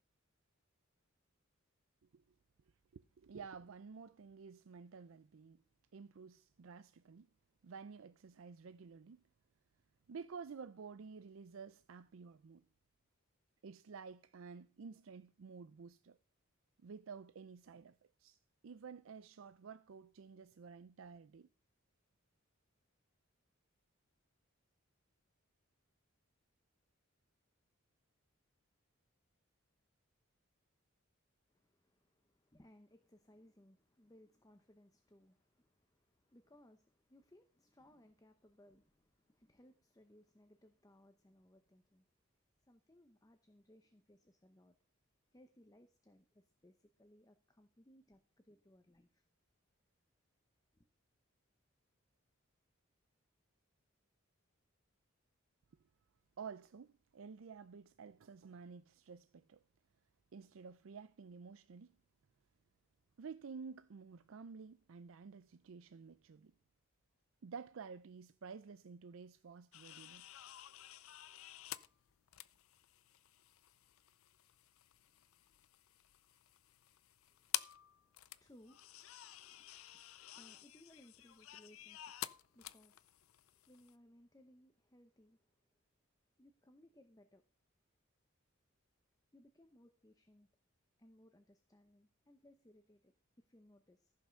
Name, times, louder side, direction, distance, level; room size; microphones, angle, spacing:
voice 1, 2.9-5.6 5.9-7.3 7.6-9.2 10.1-12.7 13.6-16.2 16.8-18.4 18.6-21.5 56.4-59.6 60.3-62.0 63.2-66.5 67.4-70.2, right 5 dB, 70° right, 0.4 m, -52 dB
voice 2, 31.5-42.1 42.6-44.8 45.3-49.3 50.7-50.9 77.3-85.8 86.4-87.5 89.3-90.5 91.0-94.1, left 1 dB, 15° left, 0.8 m, -66 dB
sound 1, 69.7-83.9, left 14 dB, 80° left, 0.5 m, -50 dB
14.5 x 5.7 x 6.3 m
head